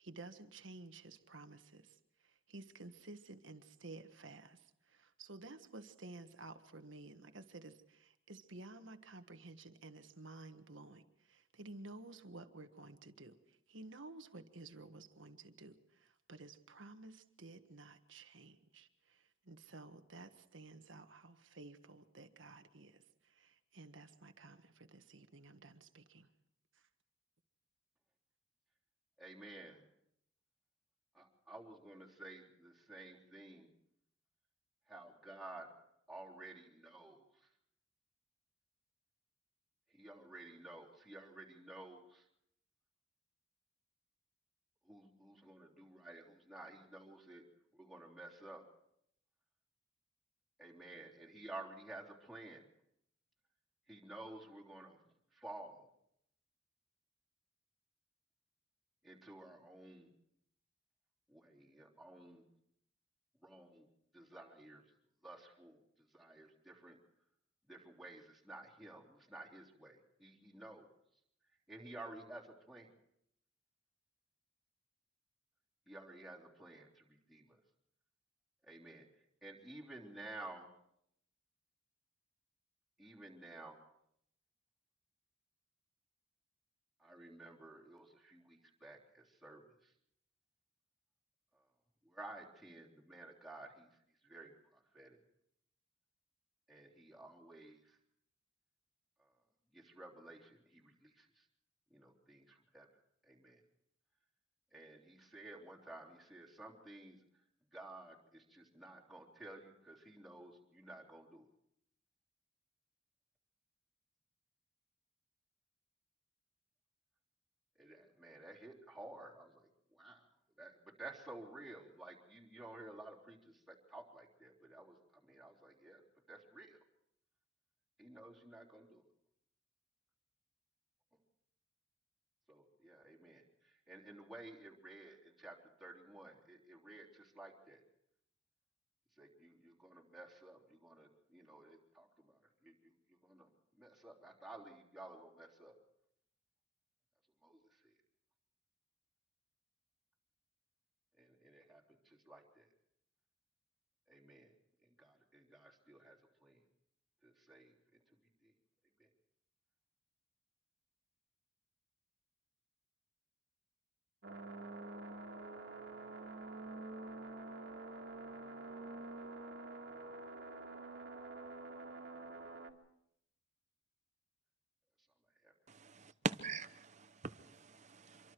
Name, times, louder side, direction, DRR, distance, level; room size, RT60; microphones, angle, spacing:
voice 1, 0.0-2.0 2.2-26.3, right 2 dB, 75° right, 8 dB, 1.5 m, -54 dB
voice 2, 29.2-29.8 31.1-33.7 34.9-35.7 36.1-37.5 39.9-42.3 44.8-47.4 47.7-48.7 50.6-52.7 53.9-55.0 55.3-55.9 59.0-60.1 61.3-62.5 63.4-63.9 64.1-64.9 65.2-67.0 67.6-71.2 71.7-72.9 75.9-77.6 78.6-80.7 83.0-83.8 87.0-89.9 91.5-91.7 92.0-95.2 96.7-98.0 99.2-99.4 99.7-101.5 101.9-102.9 103.2-103.6 104.7-111.5 117.8-120.3 120.6-126.8 128.0-129.1 131.1-131.2 132.5-137.8 139.1-145.8 147.4-147.9 151.2-152.7 154.1-154.5 154.8-156.6 157.2-158.5 159.0-159.1 175.0-175.5, right 2 dB, ahead, -5 dB, 3.5 m, -54 dB
sound 1, 164.2-172.7, right 2 dB, 55° right, 2.1 m, -48 dB
voice 3, 175.7-178.3, right 4 dB, 35° right, 13 dB, 0.8 m, -43 dB
26.0 x 23.5 x 4.6 m, 0.76 s
head